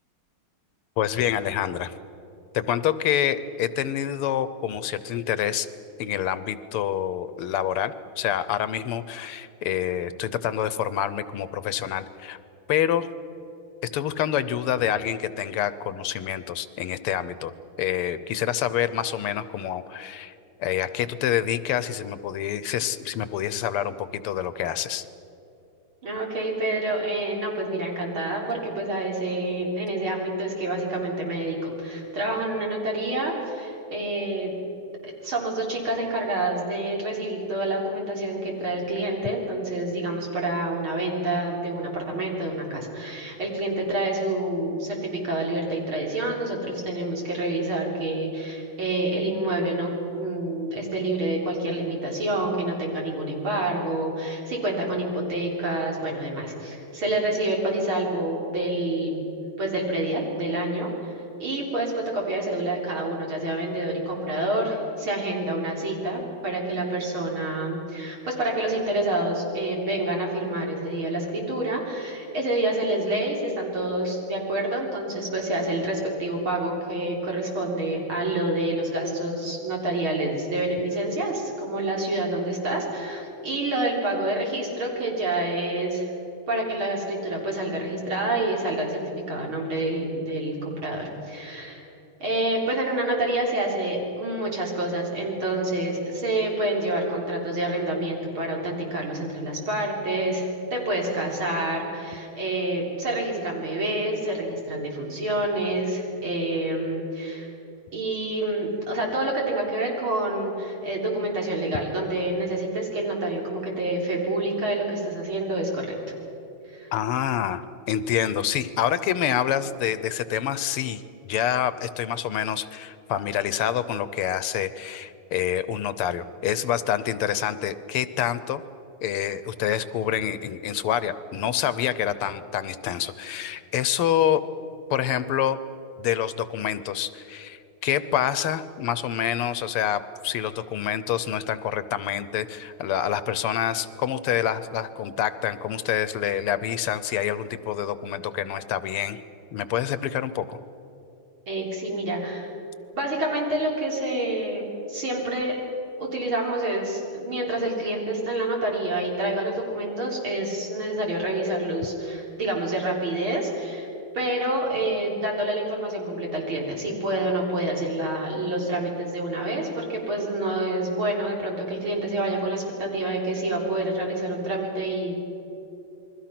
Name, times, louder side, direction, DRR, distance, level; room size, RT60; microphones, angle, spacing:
voice 1, 1.0-1.9 2.5-5.7 6.0-12.4 12.7-13.1 13.9-17.5 17.8-20.3 20.6-25.1 116.9-128.6 129.0-134.4 134.9-135.6 136.0-149.2 149.5-150.6, left 10 dB, 85° left, 14 dB, 1.7 m, -27 dB
voice 2, 26.0-34.6 35.2-59.2 59.6-86.1 86.5-91.8 92.2-107.5 107.9-115.9 116.7-116.9 151.5-152.5 152.9-155.6 156.0-163.9 164.1-175.3, right 1 dB, 65° right, -1 dB, 4.6 m, -27 dB
28.0 x 21.5 x 6.0 m, 3.0 s
omnidirectional pair, 2.4 m